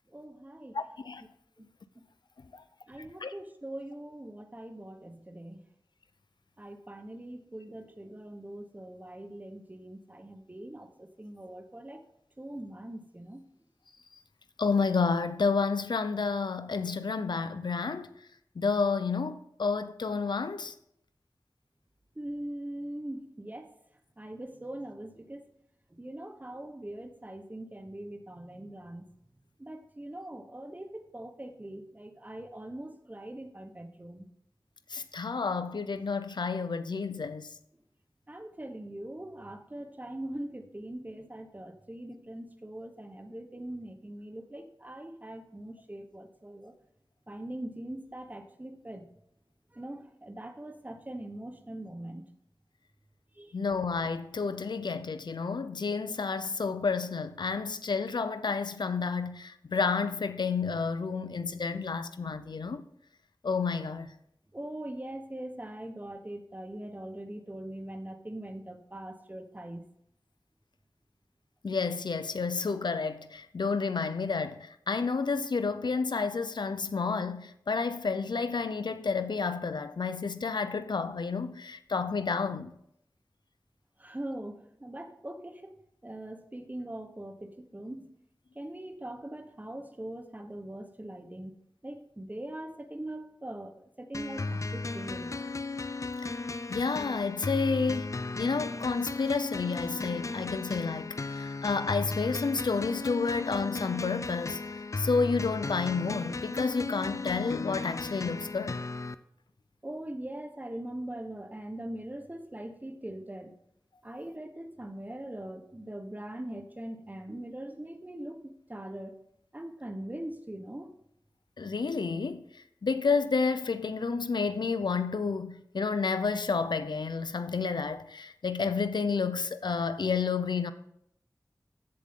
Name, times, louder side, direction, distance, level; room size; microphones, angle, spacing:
voice 1, 0.1-0.8 1.6-2.1 2.9-5.6 6.6-12.0 12.4-13.5 22.2-23.7 24.2-25.5 25.9-29.0 29.6-34.3 38.3-46.7 47.3-49.1 49.7-52.3 53.4-53.5 64.5-69.9 84.0-85.7 86.0-88.1 88.5-91.5 91.8-95.3 109.8-113.5 114.0-119.1 119.5-120.9, right 1 dB, 20° right, 1.1 m, -42 dB
voice 2, 0.7-1.2 2.5-2.6 3.2-3.3 14.6-18.1 18.6-20.7 34.9-37.5 53.5-62.8 63.4-64.1 71.6-82.7 96.7-104.6 105.0-108.8 121.6-122.4 122.8-130.7, left 4 dB, 85° left, 0.7 m, -30 dB
sound 1, 94.1-109.1, left 3 dB, 45° left, 0.4 m, -36 dB
14.5 x 7.7 x 3.8 m
wide cardioid pair, 75°, 7 cm